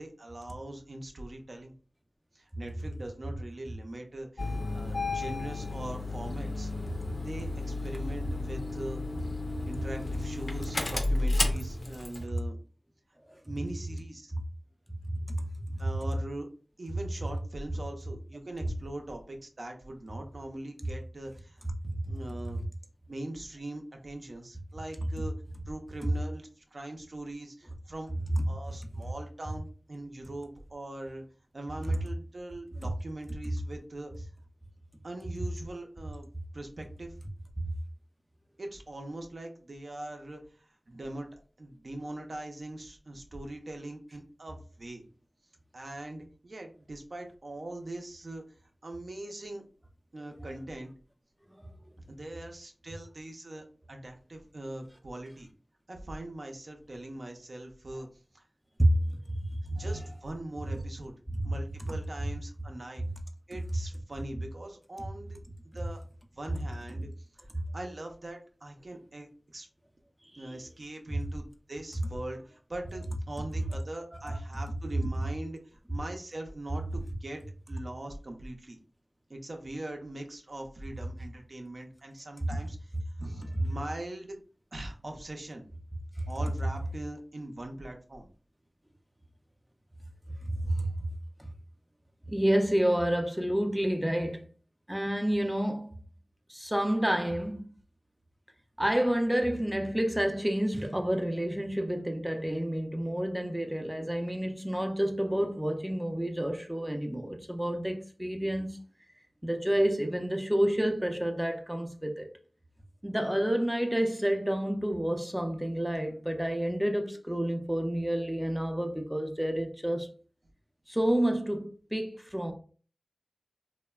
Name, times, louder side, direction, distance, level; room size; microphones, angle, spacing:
voice 1, 0.0-1.7 2.3-6.7 7.2-9.0 9.7-12.6 13.4-14.3 15.8-16.5 16.8-21.6 22.1-22.6 23.1-25.3 25.7-28.1 28.5-31.2 31.5-34.3 35.0-36.3 36.5-37.1 38.6-45.0 45.7-48.4 48.8-49.6 50.1-50.9 52.1-55.5 55.9-58.1 58.3-58.4 59.6-61.1 61.4-63.0 63.5-65.4 65.7-66.0 66.4-67.5 67.7-69.7 70.4-77.4 77.7-78.8 79.3-84.4 84.7-85.7 86.3-88.3, right 1 dB, 65° right, 0.5 m, -41 dB
Engine starting, 4.4-12.2, left 2 dB, 60° left, 0.4 m, -32 dB
voice 2, 74.0-74.4 83.2-83.6 90.4-90.9 92.3-94.5 94.9-96.0 96.5-97.6 98.8-108.8 109.4-112.3 113.0-120.1 120.9-122.5, right 1 dB, 5° right, 0.4 m, -29 dB
3.1 x 2.1 x 2.2 m
wide cardioid pair, 70°, 0 cm